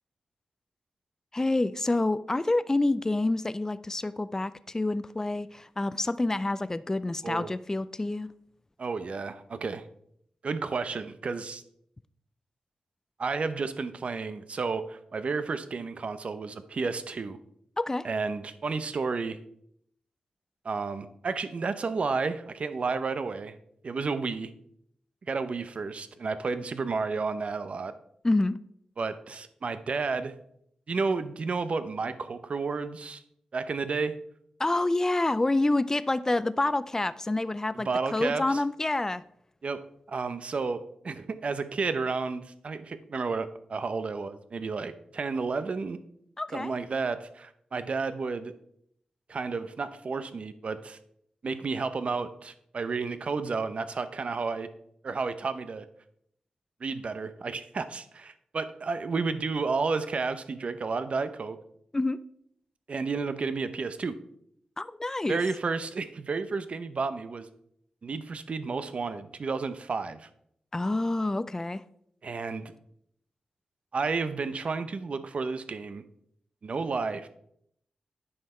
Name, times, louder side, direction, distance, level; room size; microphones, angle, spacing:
voice 1, 1.3-8.3 17.8-18.1 28.2-28.6 34.6-39.2 46.4-46.7 61.9-62.2 64.8-65.4 70.7-71.8, left 2 dB, 20° left, 0.4 m, -27 dB
voice 2, 8.8-9.8 10.4-11.6 13.2-17.4 18.0-19.4 20.6-23.5 23.8-24.5 25.3-27.9 29.0-30.4 30.9-33.2 33.5-34.1 37.7-38.6 39.6-39.8 40.1-46.0 46.5-48.5 49.3-51.0 51.4-54.7 55.0-55.9 56.8-61.6 62.9-64.2 65.3-67.5 68.0-70.3 72.2-72.7 73.9-76.0 76.6-77.3, right 4 dB, 60° right, 0.7 m, -31 dB
9.6 x 5.6 x 4.4 m
cardioid pair, 55°, 2 cm